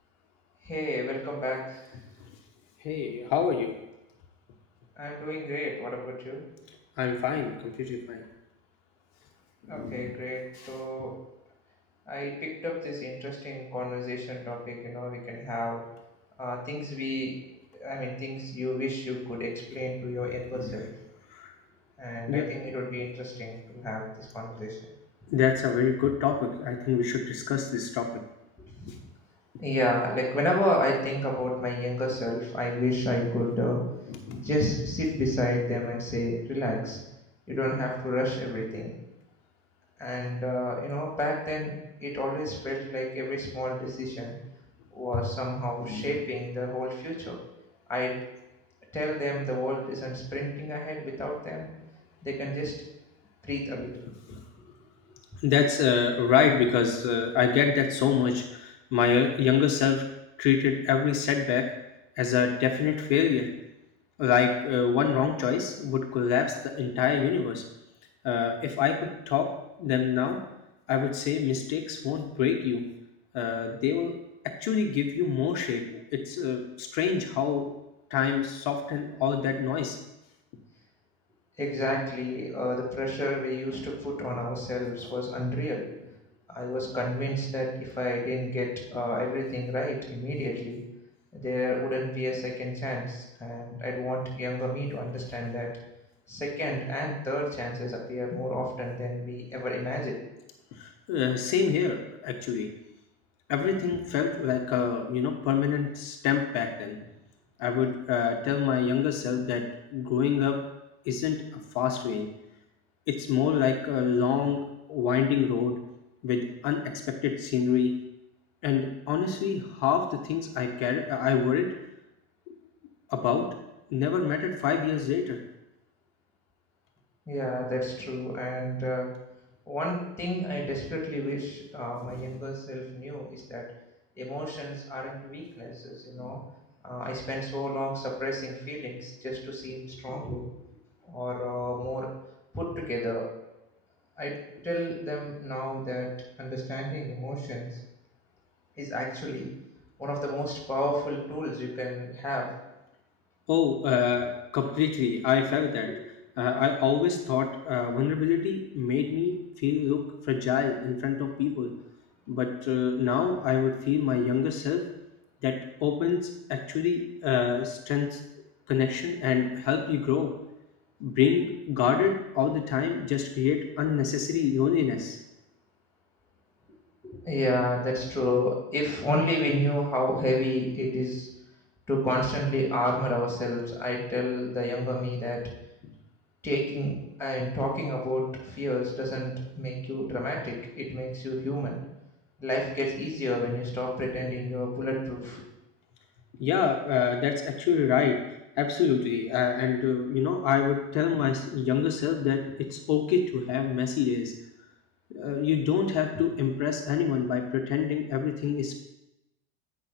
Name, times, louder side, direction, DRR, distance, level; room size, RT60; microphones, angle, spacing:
voice 1, 0.6-1.9 5.0-6.5 9.7-11.2 12.1-15.8 16.4-17.3 17.7-20.9 22.0-24.8 28.6-29.0 29.6-33.8 34.3-37.0 37.5-38.9 40.0-41.7 42.0-44.3 44.9-47.4 47.9-48.2 48.9-51.7 52.2-52.7 53.4-54.1 54.6-54.7 55.0-55.1 81.6-85.9 86.5-90.8 91.3-95.7 96.3-100.2 127.3-129.1 129.7-133.7 134.2-136.4 136.8-140.5 141.1-142.1 142.5-143.3 144.2-147.8 148.8-149.5 150.0-152.5 177.0-181.3 181.9-185.4 186.4-186.9 187.2-191.8 192.4-195.4, left 1 dB, 10° left, -1 dB, 2.6 m, -31 dB
voice 2, 2.8-3.7 7.0-8.2 9.7-10.1 10.6-10.7 20.5-20.7 21.3-21.5 22.3-22.5 25.3-28.1 28.9-29.0 34.3-34.4 45.1-45.2 45.8-46.1 54.3-54.4 55.4-60.0 60.4-61.6 62.2-63.5 64.2-67.6 68.2-69.0 69.3-69.5 69.8-70.4 70.9-72.8 73.3-74.1 74.6-77.6 78.1-80.0 100.8-102.7 103.5-107.0 107.6-109.6 109.9-110.6 111.1-111.4 111.7-112.3 113.1-114.6 114.9-115.8 116.2-116.8 117.2-117.9 118.6-121.7 123.1-123.5 123.9-125.4 132.3-132.4 136.2-136.3 153.5-155.9 156.4-161.7 162.3-164.8 165.4-165.5 165.8-168.2 168.7-170.3 171.0-175.2 196.4-198.1 198.6-202.4 202.7-204.3 205.1-208.7, left 8 dB, 65° left, 2 dB, 1.1 m, -26 dB
8.9 x 5.6 x 4.2 m, 0.92 s
supercardioid pair, 110°, 31 cm